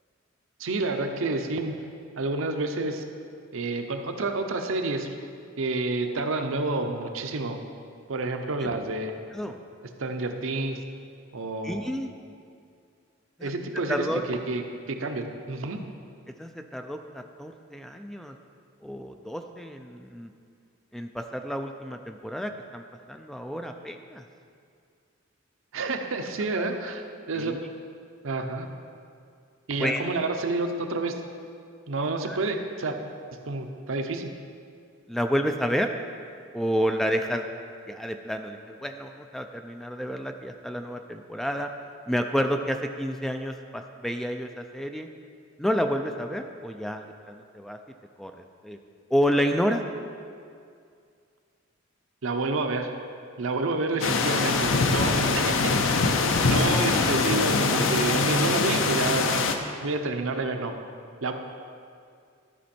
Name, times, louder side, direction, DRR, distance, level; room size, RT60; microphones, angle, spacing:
voice 1, 0.6-1.8 2.2-3.0 3.5-5.1 5.6-7.6 8.1-9.1 10.0-10.8 11.3-11.9 13.4-15.8 25.7-27.6 28.2-28.7 29.7-31.1 31.9-33.0 33.5-34.3 52.2-52.9 53.4-55.7 56.5-59.3 59.8-60.7 61.2-61.3, right 3 dB, 80° right, 5 dB, 0.7 m, -29 dB
voice 2, 11.6-12.1 13.4-13.5 13.9-14.2 16.4-18.4 18.8-20.3 20.9-22.8 23.1-24.2 26.6-26.7 27.3-27.6 29.8-30.0 32.3-32.4 35.1-35.9 36.5-37.4 37.9-41.7 42.1-45.1 45.6-47.8 48.2-48.3 48.6-48.8 49.1-49.8, equal, ahead, 5 dB, 0.3 m, -29 dB
sound 1, 54.0-59.6, left 3 dB, 70° left, 0.6 m, -23 dB
12.0 x 5.3 x 4.3 m, 2.3 s
head